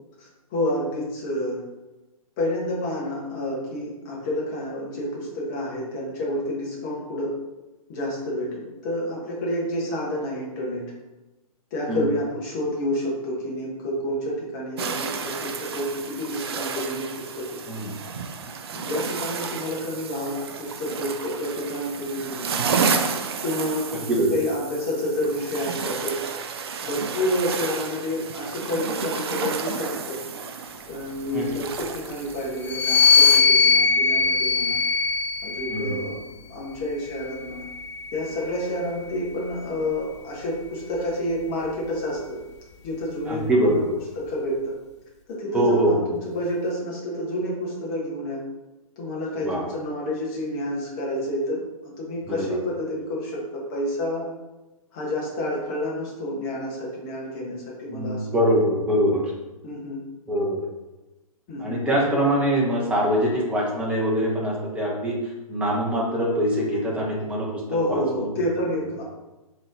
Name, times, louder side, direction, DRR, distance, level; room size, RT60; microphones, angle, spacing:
voice 1, 0.2-1.6 2.4-7.3 7.9-10.9 11.7-17.6 18.7-22.6 23.4-26.2 26.8-30.2 30.8-34.8 35.4-37.6 38.1-42.4 42.8-43.8 44.2-44.8 45.3-46.0 46.2-48.4 49.0-54.3 54.9-58.4 59.6-60.0 61.5-61.9 67.7-69.0, left 1 dB, 30° left, -3 dB, 1.2 m, -29 dB
sound 1, 14.8-33.4, right 5 dB, 45° right, 0.4 m, -31 dB
sound 2, 32.6-36.2 37.1-38.7, left 5 dB, 50° left, 0.5 m, -21 dB
voice 2, 43.3-43.8 45.5-45.9 49.4-49.7 52.3-52.5 57.9-59.3 60.3-60.6 61.6-65.1 65.5-68.3, equal, 5° right, -4 dB, 0.8 m, -23 dB
3.9 x 3.2 x 3.8 m, 1.1 s
figure-of-eight pair, 125°, 19 cm